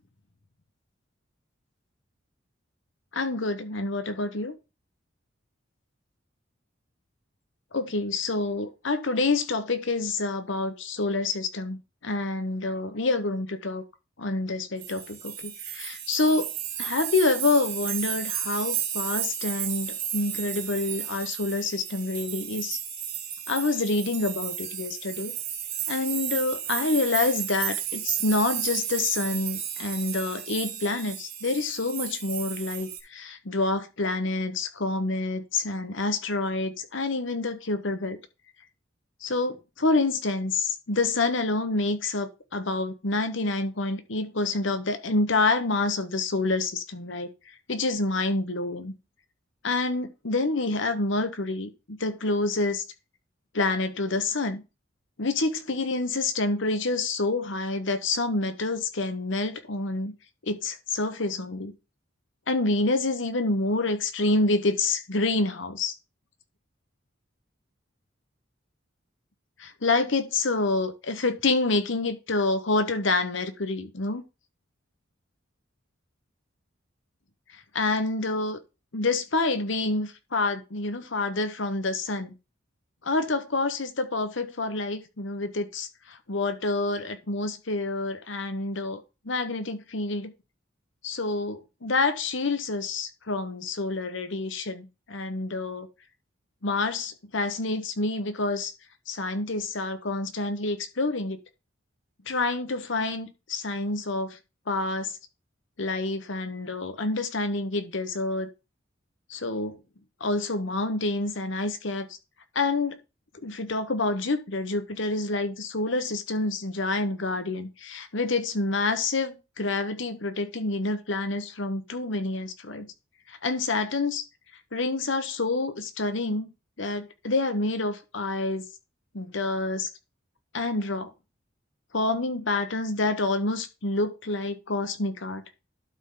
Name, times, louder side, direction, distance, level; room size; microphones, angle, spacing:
voice 1, 3.1-4.5 7.7-13.8 14.2-16.5 16.8-22.8 23.5-25.3 25.9-38.2 39.2-47.3 47.7-48.9 49.6-52.8 53.5-54.6 55.2-60.1 60.4-61.7 62.5-65.9 69.6-74.2 77.7-78.6 78.9-82.3 83.0-90.3 91.0-95.9 96.6-98.7 99.1-101.4 102.3-104.4 104.7-105.1 105.8-108.5 109.3-109.8 110.2-112.1 112.5-113.0 113.4-122.9 123.3-124.2 124.7-126.5 126.8-128.6 129.1-129.9 130.5-131.1 131.9-135.4, left 3 dB, 70° left, 1.1 m, -27 dB
sound 1, 14.8-33.0, right 10 dB, 45° right, 2.6 m, -33 dB
12.0 x 4.2 x 3.8 m
head